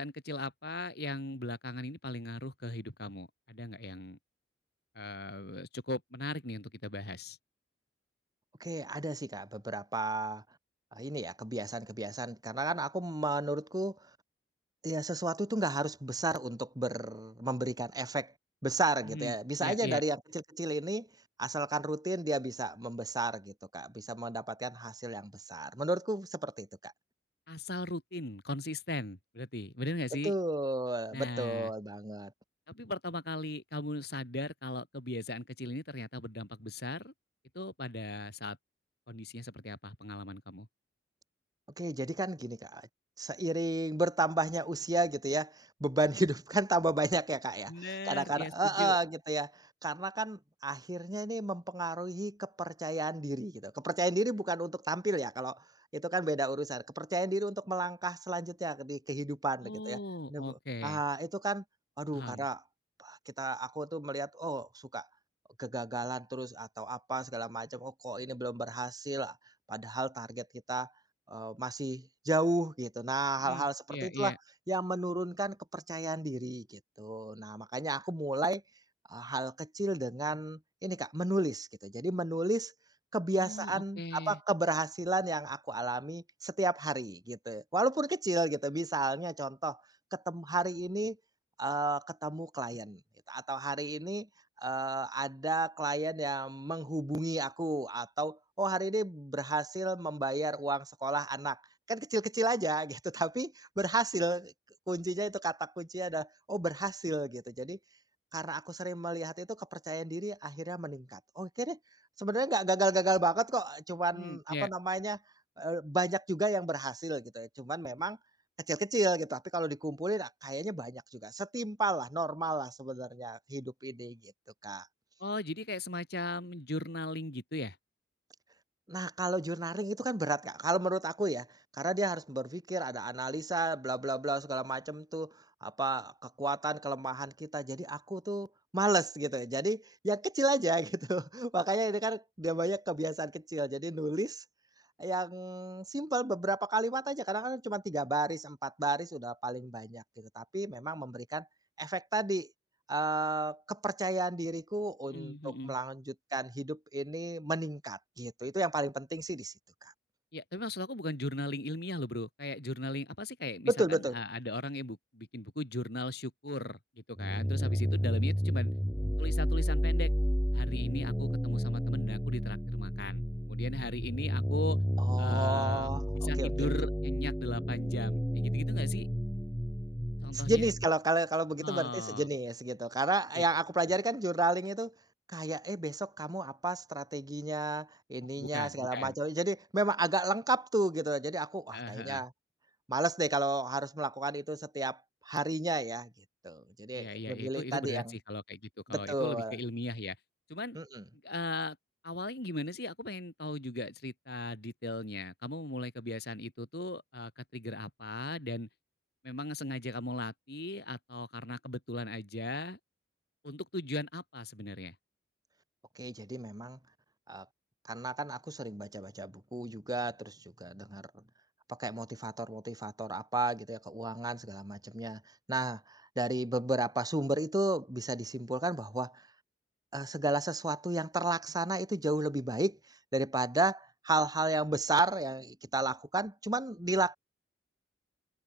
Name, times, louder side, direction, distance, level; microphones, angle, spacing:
voice 1, 0.0-4.2 5.0-7.4 19.1-20.0 27.5-30.3 31.1-31.7 32.7-37.1 37.5-38.6 39.1-40.7 47.7-49.0 59.6-61.0 62.1-62.5 73.4-74.4 83.3-84.4 114.1-114.7 125.2-127.8 155.1-155.8 160.3-168.7 169.2-170.1 170.5-174.8 175.2-175.9 176.2-179.1 180.2-180.7 181.6-182.3 183.3-183.4 188.4-189.1 191.7-192.2 196.9-198.6 198.9-200.2 200.5-200.8 201.2-201.8 202.0-208.7 209.2-212.8 213.4-215.0, left 2 dB, 60° left, 7.1 m, -38 dB
voice 2, 8.6-10.4 10.9-14.0 14.8-18.3 18.6-21.1 21.4-26.9 30.2-32.3 41.8-42.9 43.2-55.6 55.9-60.0 60.3-60.5 60.8-61.6 62.0-62.6 63.0-65.1 65.6-69.4 69.7-70.9 71.3-74.3 74.7-78.6 79.1-82.7 83.1-89.8 90.1-91.2 91.6-93.0 93.3-94.3 94.6-101.6 101.9-104.5 104.9-107.8 108.3-111.8 112.2-115.2 115.6-118.2 118.7-124.3 124.6-124.9 128.9-131.5 131.8-135.3 135.6-138.5 138.7-144.4 145.0-151.5 151.8-152.5 152.9-159.5 159.8-159.9 163.7-164.2 175.0-176.0 176.3-176.7 180.0-180.1 180.3-184.9 185.3-192.3 192.9-196.1 196.4-198.1 198.9-199.6 200.7-201.0 216.0-216.8 217.3-217.4 217.9-221.1 221.7-225.2 225.5-229.2 229.9-232.8 233.1-237.2, right 2 dB, 20° right, 4.4 m, -33 dB
sound 1, 167.2-180.8, equal, 5° left, 4.1 m, -31 dB
head